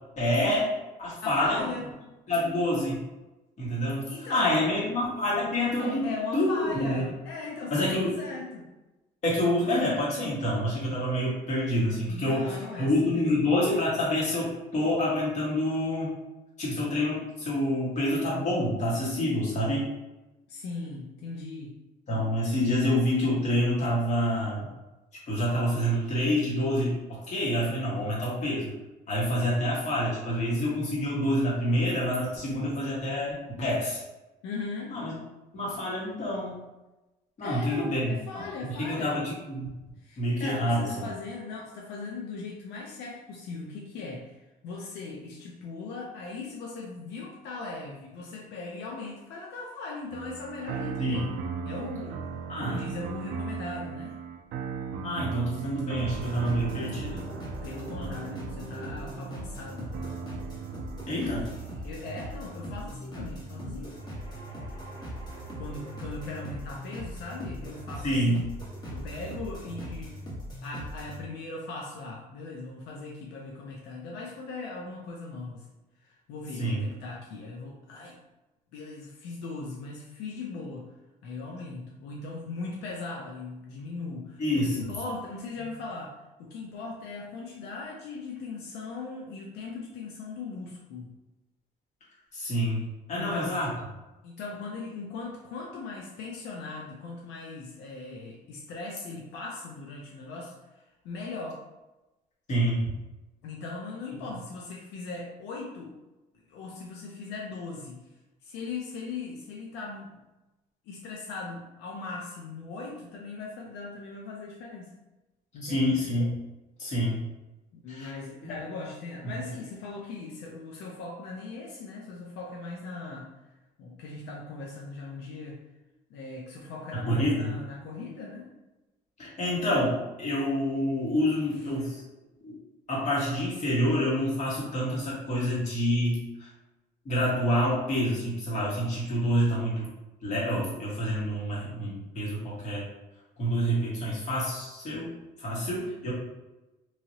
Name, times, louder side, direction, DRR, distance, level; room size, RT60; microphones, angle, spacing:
voice 1, 0.2-0.7 1.0-1.6 2.3-3.0 3.6-7.1 7.7-8.1 9.2-12.4 12.8-16.2 16.6-19.9 22.1-24.7 25.3-28.7 29.1-34.0 34.9-35.2 35.5-36.6 37.4-39.7 40.2-41.0 51.0-51.2 52.5-52.8 55.0-57.2 57.9-58.1 61.1-61.5 68.0-68.4 76.6-76.8 84.4-84.9 92.3-93.7 102.5-103.0 104.2-104.3 115.6-116.3 116.8-117.2 117.9-118.1 118.4-118.5 126.9-127.5 129.2-132.0 132.4-132.5 132.9-136.5 137.0-139.9 140.2-142.9 143.4-145.1 145.4-146.1, equal, 45° left, -5 dB, 1.5 m, -27 dB
voice 2, 1.2-1.9 4.1-4.7 5.8-8.7 11.8-13.3 20.5-21.8 26.0-26.2 34.4-35.0 37.4-39.2 40.0-44.4 44.6-51.3 51.6-52.2 52.6-54.1 57.5-60.4 61.4-61.6 61.8-63.9 65.6-68.4 68.9-70.2 70.6-75.7 76.0-78.2 78.7-80.9 81.2-91.1 93.1-93.6 94.2-100.5 101.0-101.6 103.4-106.0 106.5-108.0 108.4-110.2 110.9-114.9 115.5-116.0 117.7-123.3 123.8-125.6 126.1-128.5 142.0-142.1, left 3 dB, 90° left, -2 dB, 0.6 m, -39 dB
sound 1, 50.1-67.2 68.0-69.9, right 6 dB, 75° right, 0.4 m, -39 dB
sound 2, 56.0-71.2, right 1 dB, 25° left, 1.3 m, -40 dB
3.1 x 2.8 x 2.7 m, 1.0 s
cardioid pair, 110°, 17 cm